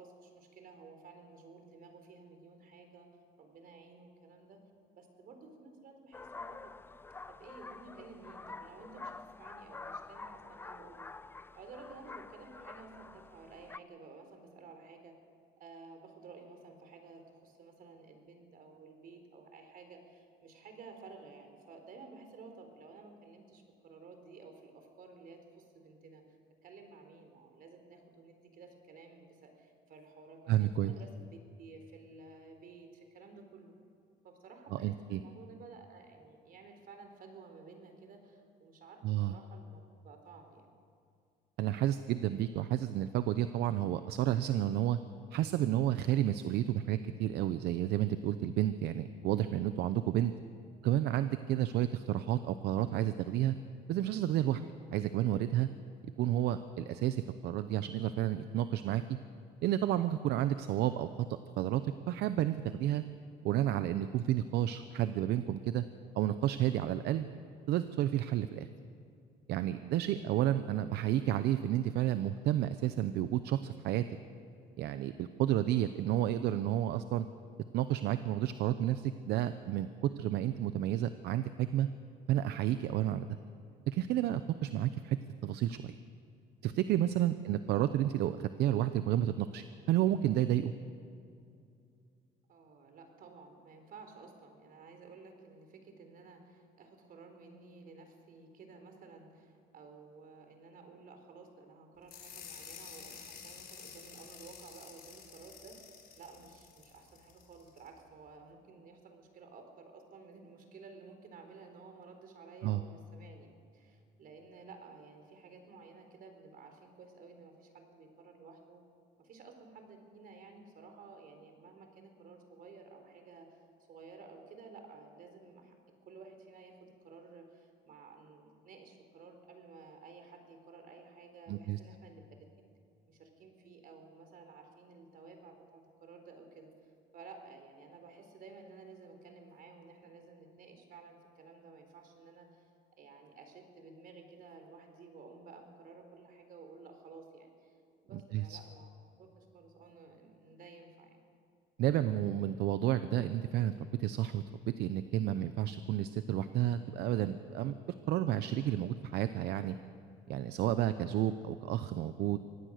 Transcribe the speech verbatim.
خلاص مش مشكلة، هو فعلًا مشغول دماغه فيها مليون حاجة، ربنا يعينه الكلام ده، بس برضه في نفس الوقت باحس برضه طب إيه هو أنا هاكلم مين؟ طب لو أنت مش هتسمعني أو مش فاهم مثلًا الموضوع، عايزة أقول لك إن أنا مش باتكلم في حاجة مثلًا تافهة ولا أي حاجة، بابقى مثلًا باسأله على حاجة، آآ باخد رأيه مثلًا في حاجة تخص مثلًا البنت أو البيت أو أي حاجة، مش حاجة فارغة يعني، فدايمًا باحس اللي هو طب لو أنا ما اتكلمتش في القرارات دي أو في الأفكار اللي هي تخص بنتنا، أتكلم مع مين؟ ما هو لازم ناخد وندّي كده في الكلام بس في الحوارات مثلًا فاهمِك في كويس. مدرسة بنتي، في البيت، في الكلام ده كله. فبصراحة آه، باحس إن أنتِ الموضوع ده بدأ يعني يعمل فعلًا فجوة ما بيننا كده، ومش عارفة آه. بصراحة الموضوع بقى صعب يعني. أنا حاسس جدًا بيكِ، وحاسس إن الفجوة ديّة طبعًا هو أثارها أساسًا إن هو حاسة بإن هو خالي مسؤوليته من حاجات كتير أوي، زي زي ما أنتِ بتقولي البنت، يعني واضح من إن أنتم عندكم بنت، وكمان عندِك كده شوية اقتراحات أو قرارات عايزة تاخديها، بس مش عايزة تاخديها لوحدِك، عايزة كمان والدها يكون هو الأساسي في القرارات دي عشان يقدر فعلًا يتناقش معاكِ، لإن طبعًا ممكن يكون عندِك صواب أو خطأ في قراراتِك، فحابة إن أنتِ تاخديها بناءً على إن يكون في نقاش حاد ما بينكم كده، أو نقاش هادي على الأقل، تقدري توصلي فيه لحل في الآخر. يعني ده شيء أولًا أنا باحييكِ عليه في إن أنتِ فعلًا مهتمة أساسًا بوجود شخص في حياتِك، يعني بالقدرة ديّة إن هو يقدر إن هو أصلًا يتناقش معاكِ وما ياخديش قرارات من نفسِك، ده من كتر ما أنتِ متميزة وعندِك حكمة، فأنا أحييكِ أولًا على ده. لكن خلّيني بقى أتناقش معاكِ في حتة التفاصيل شوية. تفتكري مثلًا إن القرارات اللي أنتِ لو أخدتيها لوحدِك من غير ما تتناقشي، هل هو ممكن ده يضايقه؟ آه، لأ طبعًا، ما ينفعش أصلًا، يعني أنا عايزة أقول لك إن فكرة إن أنا آخد قرار منّي لنفسي كده مثلًا، أو إن أنا أقول لأ خلاص ده أنا هاقرر حاجة معيّنة وأقوم حاطاها مثلًا قدّام الأمر الواقع بقى وقدّام القرار ده، لأ مش مش أحسن حاجة خالص، بالعكس هو ممكن يحصل مشكلة أكتر أصلًا من المشكلة اللي ممكن أعملها إن هو ما ردّش عليَّ آه. أو مش سامعني. لإن لأ، يعني في حاجات معيّنة كده بنبقى عارفين كويس أوي إن ما فيش حد بيقرر لوحده، ما فيش أصلًا حد فينا يعني بصراحة يعني مهما كان القرار صغير أو حاجة صغيرة أو كده، لأ، لازم ح كل واحد فينا ياخد القرار مع نتناقش في القرار قبل ما أي حد يقرر أي حاجة، بحيث إن ممتاز. إحنا نبقى الاتنين مشاركين فيه أو مثلًا عارفين الدوافع بتاعة القرار ده أو كده. فلأ، يعني أنا باحس دايمًا إن أنا لازم أتكلم معاه وإن إحنا لازم نتناقش فعلًا في الكلام ده، ما ينفعش إن أنا يعني أشِد بدماغي كده لوحدي وأقوم بقى مقررة كل حاجة وأقول لأ خلاص يعني، بس ممتاز. فلأ ما أظنش خالص آه إن إن ده ينفع يعني. نابع من من تواضعِك ده إن أنتِ فعلًا اتربيتِ صح، واتربيتِ إن الكلمة ما ينفعش تكون للست لوحدها، تبقى أبدًا تبقى م بالقرار مع الشريك اللي موجود في حياتها يعني، يعني سواء بقى كزوج أو كأخ موجود.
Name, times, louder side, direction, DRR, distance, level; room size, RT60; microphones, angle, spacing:
voice 1, 0.0-3.1 3.4-4.6 4.9-6.8 7.3-11.1 11.6-15.1 15.6-26.2 26.6-33.7 34.2-40.7 92.5-105.8 106.2-113.5 113.7-118.8 119.2-123.6 123.9-125.7 126.0-132.3 133.1-142.7 143.0-147.8 148.0-148.9 149.2-151.2, right 4 dB, 60° right, 5 dB, 4.1 m, -54 dB
sound 1, 6.1-13.8, left 3 dB, 15° left, 0.4 m, -48 dB
voice 2, 30.5-30.9 34.7-35.2 39.0-39.3 41.6-45.0 45.3-50.3 50.8-53.6 53.9-54.6 54.9-55.7 56.2-59.2 59.6-61.1 61.6-63.0 63.4-65.8 66.1-67.3 67.7-68.7 69.5-74.0 74.8-77.3 77.7-81.9 82.3-83.3 83.9-85.2 85.4-86.0 86.6-90.7 112.6-112.8 131.5-131.8 148.1-148.6 151.8-157.7 158.1-159.8 160.3-162.4, right 12 dB, 80° right, 11 dB, 0.8 m, -31 dB
sound 2, 102.1-107.9, left 7 dB, 65° left, 4.6 m, -51 dB
25.0 x 18.0 x 6.5 m, 2.4 s
cardioid pair, 110°, 17 cm